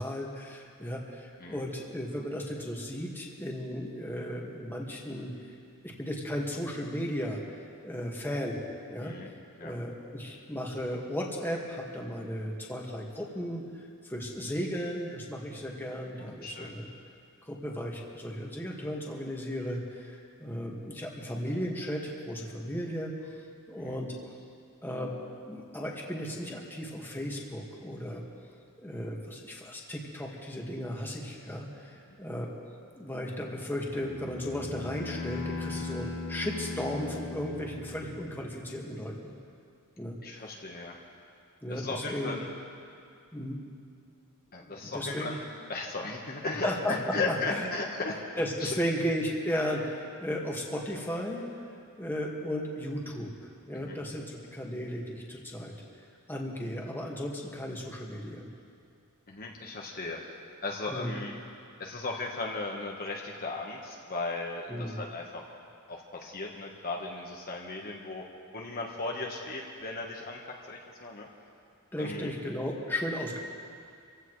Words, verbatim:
Ja, und äh, wenn man das denn so sieht in äh, manchen, ich bin jetzt kein Social Media äh, Fan, ja? äh, ich mache WhatsApp, habe da meine zwei, drei Gruppen fürs Segeln, das mache ich sehr gern, da habe ich so eine Gruppe, weil ich solche Segelturns organisiere. Äh, ich habe einen Familienchat, große Familie, und, äh, aber ich bin jetzt nicht aktiv auf Facebook oder Äh, was ich weiß, TikTok, diese Dinger hasse ich, ja? äh, weil ich da befürchte, wenn man sowas da reinstellt, dann kriegst du so einen Shitstorm von irgendwelchen völlig unqualifizierten Leuten. Ne? Ich verstehe, ja. ja das ist auf jeden Fall. Ja, das ist auf jeden Fall. Sorry. Deswegen gehe ich eher äh, auf Spotify äh, und YouTube. Ja? Das sind so die Kanäle, die ich zurzeit angehe, aber ansonsten keine Social Media. Ich verstehe. Also ähm, es ist auf jeden Fall eine, eine berechtigte Angst, weil mhm. das halt einfach oft passiert, ne? Gerade in den sozialen Medien, wo, wo niemand vor dir steht, wenn er dich anpackt, sag ich das mal. Ne? Richtig, genau. Schön ausgedrückt.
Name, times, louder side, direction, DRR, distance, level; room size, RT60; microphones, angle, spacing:
voice 1, 0.0-5.3 5.8-7.4 7.8-9.1 9.6-13.6 14.0-16.9 17.5-23.1 23.7-24.1 24.8-25.1 25.5-28.2 28.8-32.5 33.0-39.3 40.0-40.4 41.6-42.4 43.3-43.6 44.6-45.4 46.6-47.0 47.3-47.7 48.4-51.5 52.0-55.8 56.3-58.5 60.9-61.2 64.7-65.0 71.9-73.4, equal, 10° left, -2 dB, 1.7 m, -35 dB
voice 2, 16.2-16.8 23.8-24.0 40.2-41.0 41.7-42.5 44.5-48.2 48.6-48.7 53.7-54.0 59.3-61.3 61.8-65.4 65.9-68.2 68.5-70.4 70.7-71.3 72.0-72.3, left 3 dB, 40° left, -1 dB, 1.3 m, -36 dB
Bowed string instrument, 33.8-38.6, left 3 dB, 80° left, 3.3 m, -39 dB
26.5 x 15.5 x 3.2 m, 2.4 s
head